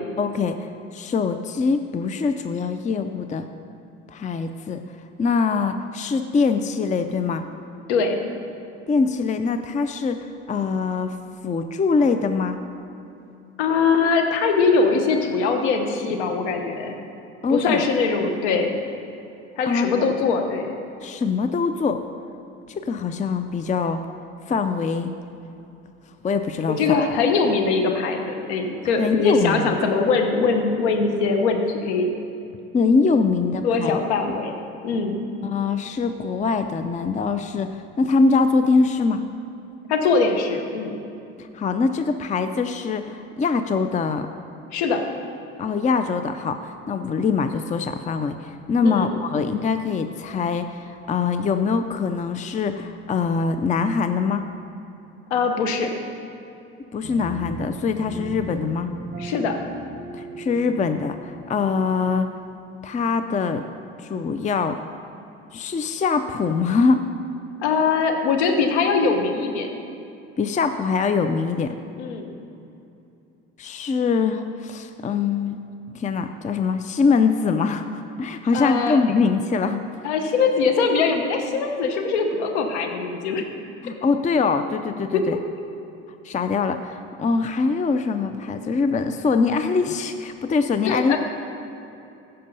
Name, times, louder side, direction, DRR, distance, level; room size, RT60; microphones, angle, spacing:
voice 1, 0.2-3.5 4.1-4.8 5.2-7.4 8.9-11.2 11.4-12.6 17.4-17.8 19.6-20.0 21.0-22.0 22.8-24.0 24.5-25.1 26.2-27.0 29.0-29.7 32.7-33.9 34.3-34.4 35.4-39.2 41.4-44.3 45.6-54.4 56.9-58.9 60.1-62.3 62.8-63.6 64.0-64.8 65.5-67.0 70.4-71.8 73.6-75.6 75.9-79.8 83.8-85.4 86.2-91.2, left 4 dB, 20° left, 9 dB, 0.5 m, -23 dB
voice 2, 13.6-17.0 17.5-18.7 19.6-20.7 26.7-32.1 33.6-34.5 34.8-35.2 39.9-40.9 44.7-45.0 48.8-49.1 55.3-55.9 59.2-59.5 67.6-69.7 72.0-72.3 78.5-79.0 80.0-83.4 85.1-85.2 90.9-91.2, left 4 dB, 85° left, 4 dB, 1.2 m, -22 dB
sound 1, 57.0-63.6, right 3 dB, 25° right, 1.1 m, -38 dB
14.5 x 5.6 x 5.4 m, 2.7 s
hypercardioid pair, 70°, 33 cm